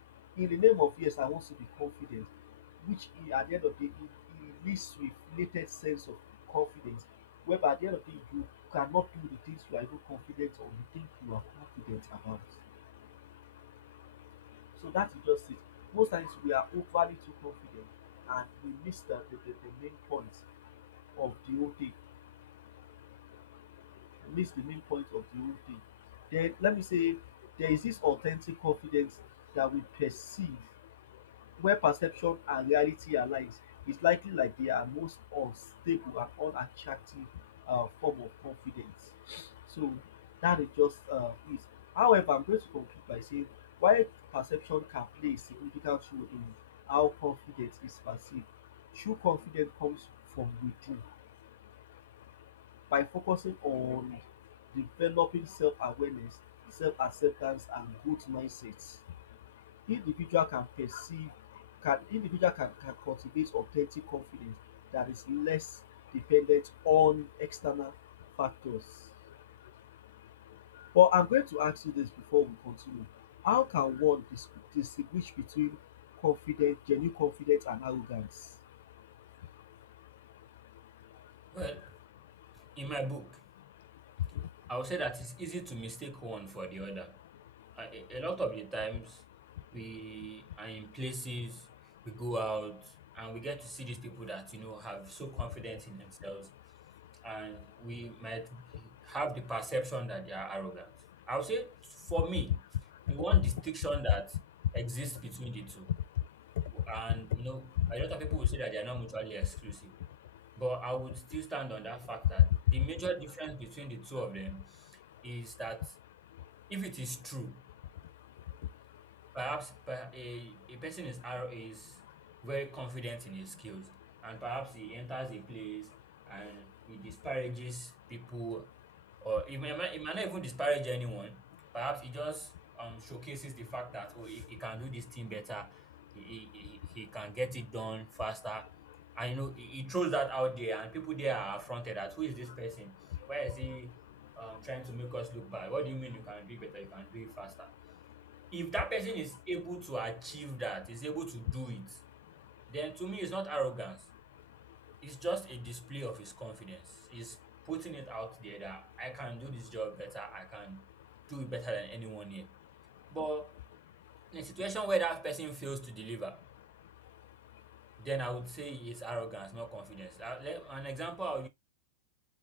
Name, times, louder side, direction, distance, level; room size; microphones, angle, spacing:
voice 1, 0.1-30.7 31.1-52.3 52.7-59.3 59.6-78.6 79.0-79.1 79.4-79.8 81.0-81.3 84.2-84.5 89.5-89.6 103.0-103.1 106.1-106.3 106.5-106.9 107.8-107.9 115.2-115.3 116.3-116.4 118.4-119.0 122.0-122.4 126.3-126.6 127.0-127.3 136.2-137.0 143.2-143.3 144.2-144.6 146.6-146.7 147.2-147.4 147.9-148.5 152.4-152.5 154.9-155.0 163.0-163.1 167.7-167.8, left 11 dB, 70° left, 0.5 m, -33 dB
voice 2, 81.5-81.9 82.8-83.4 84.7-87.2 87.7-89.2 89.7-91.7 92.0-96.5 97.2-100.9 101.3-102.6 103.1-104.4 104.7-105.9 106.7-110.0 110.6-115.9 116.7-117.6 119.3-122.0 122.4-125.9 126.3-128.7 129.2-131.4 131.7-135.9 136.1-138.7 139.1-143.0 143.3-144.0 144.4-147.7 148.5-152.0 152.7-154.0 155.0-157.4 157.6-160.9 161.3-162.5 163.1-163.5 164.3-166.4 168.0-171.5, right 2 dB, 10° right, 1.0 m, -39 dB
3.9 x 3.7 x 3.7 m
supercardioid pair, 145°, 0 cm